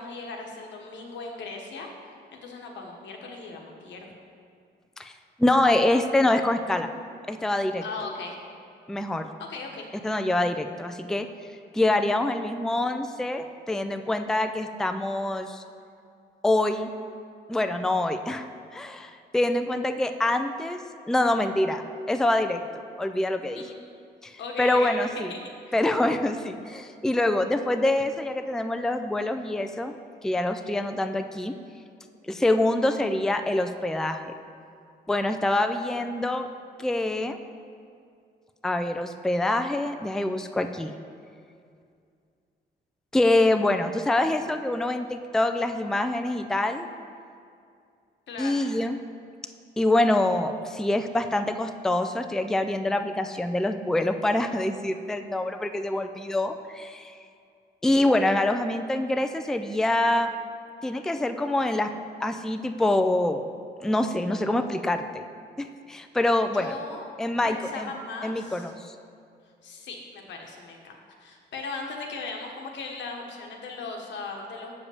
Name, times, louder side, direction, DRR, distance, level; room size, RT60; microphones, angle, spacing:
voice 1, 0.0-4.2 7.8-8.4 9.4-9.8 23.5-23.8 24.4-25.7 48.3-48.6 66.5-67.0 67.4-68.6 69.6-74.7, left 3 dB, 85° left, 1 dB, 1.2 m, -38 dB
voice 2, 5.4-6.9 7.3-7.8 8.9-9.3 10.0-11.3 11.7-15.6 16.4-16.9 17.5-20.8 21.1-21.8 22.1-22.6 23.0-23.6 24.2-25.3 25.7-30.0 30.2-31.5 32.3-34.3 35.1-36.5 36.8-37.4 38.6-40.9 43.1-46.9 48.4-49.0 49.8-57.1 57.8-60.3 60.8-61.9 62.2-63.4 63.8-65.3 65.6-66.7 67.2-67.9 68.2-68.9, left 1 dB, 5° left, 7 dB, 0.4 m, -25 dB
6.6 x 5.0 x 7.0 m, 2.3 s
cardioid pair, 85°, 18 cm